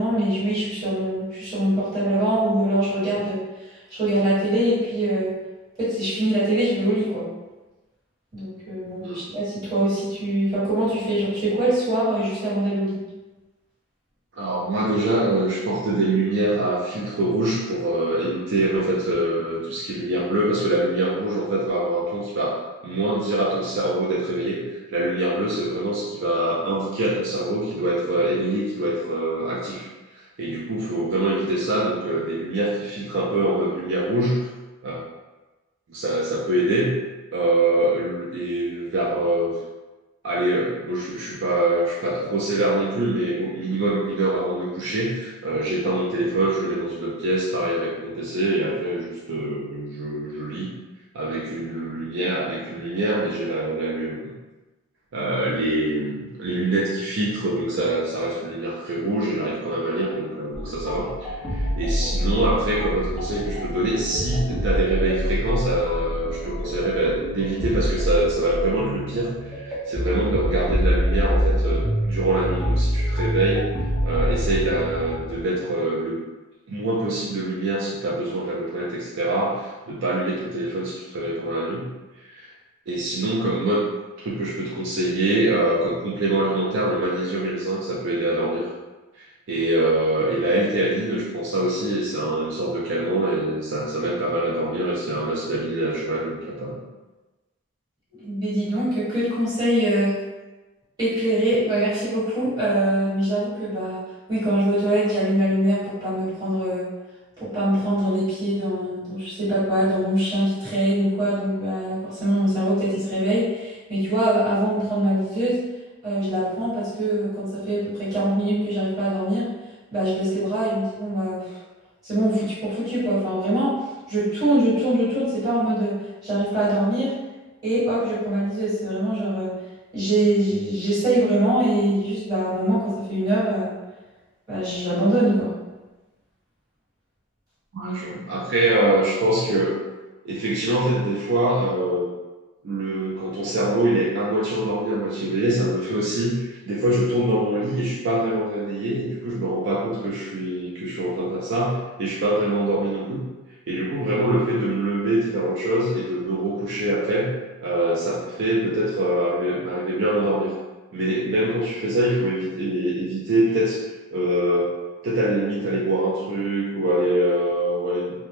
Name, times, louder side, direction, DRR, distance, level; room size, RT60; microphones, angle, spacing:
voice 1, 0.0-3.4 3.9-5.4 5.8-7.2 8.3-13.0 98.2-100.1 101.0-104.0 104.3-106.9 107.4-115.6 116.0-119.5 119.9-121.6 122.0-123.7 124.1-127.1 127.6-129.5 129.9-133.7 134.5-135.5, right 1 dB, 20° right, -13 dB, 1.3 m, -23 dB
voice 2, 14.4-22.6 22.8-24.6 24.9-29.9 30.4-34.5 34.8-35.0 35.9-36.9 37.3-39.5 40.2-50.7 51.1-54.3 55.1-73.7 74.0-76.2 76.7-81.9 82.3-82.5 82.9-83.8 84.2-88.6 89.5-96.8 137.7-139.8 140.2-142.0 142.6-153.3 153.7-157.3 157.6-160.5 160.9-163.8 164.1-164.7 165.0-168.1, right 1 dB, 60° right, -6 dB, 0.4 m, -24 dB
sound 1, 60.5-75.4, equal, ahead, 0.5 m, -26 dB
2.1 x 2.0 x 2.9 m, 1.1 s
head